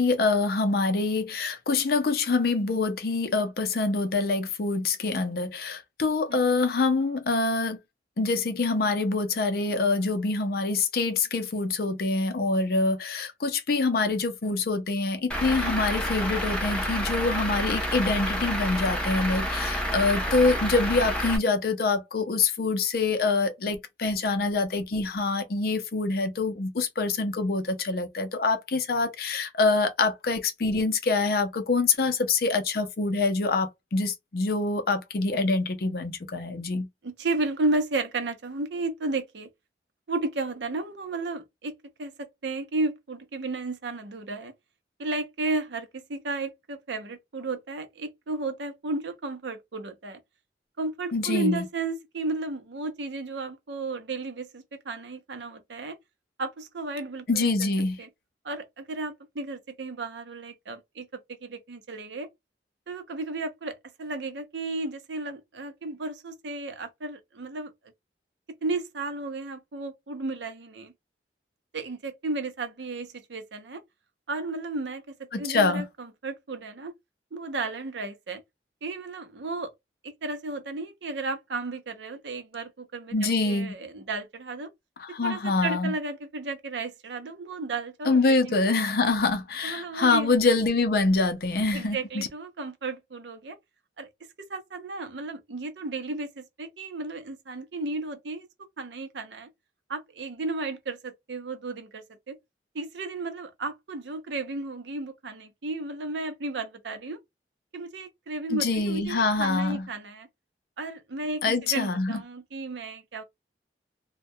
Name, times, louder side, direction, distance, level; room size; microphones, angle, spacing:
voice 1, 0.0-7.8 8.2-36.9 51.1-51.6 57.3-58.0 75.3-75.8 83.1-83.7 85.0-85.9 88.1-92.3 108.5-109.8 111.4-112.2, left 3 dB, 55° left, 0.5 m, -25 dB
voice 2, 6.3-6.7 37.0-39.5 40.1-41.7 42.0-44.5 45.0-50.2 50.8-56.0 56.4-57.7 58.0-58.1 58.4-62.3 62.9-67.9 68.6-70.9 71.7-73.8 74.3-76.9 77.3-78.4 78.8-79.7 80.0-83.2 83.4-84.7 85.2-88.6 89.6-90.3 91.7-93.6 94.0-94.1 94.5-98.5 98.8-99.5 99.9-102.4 102.7-107.2 107.7-110.3 110.8-113.2, right 3 dB, 80° right, 0.6 m, -33 dB
Truck / Idling, 15.3-21.4, equal, 5° left, 0.5 m, -29 dB
2.2 x 2.2 x 2.7 m
head